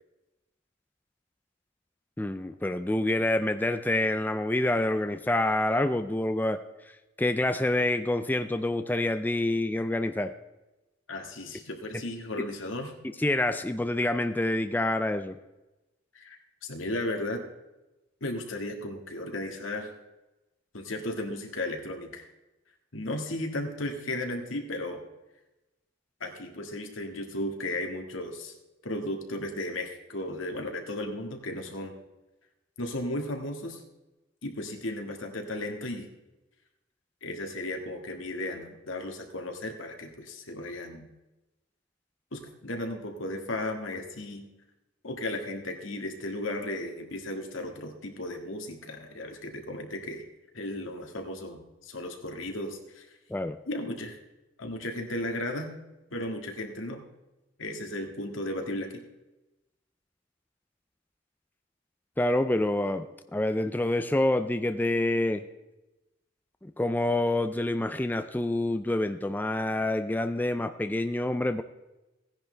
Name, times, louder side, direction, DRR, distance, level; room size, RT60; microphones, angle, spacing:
voice 1, 2.2-6.6 7.2-10.3 13.2-15.4 53.3-53.6 62.2-65.5 66.6-71.6, left 1 dB, 10° left, 9 dB, 0.4 m, -27 dB
voice 2, 11.1-12.9 16.1-17.4 18.2-19.9 20.7-22.3 22.9-25.0 26.2-28.5 28.8-31.9 32.8-33.8 34.4-36.1 37.2-41.1 42.3-44.5 45.0-50.2 50.5-53.1 53.7-54.2 54.6-55.7 56.1-57.0 57.6-59.0, left 1 dB, 80° left, 3 dB, 1.8 m, -35 dB
16.5 x 10.5 x 3.3 m, 1.0 s
head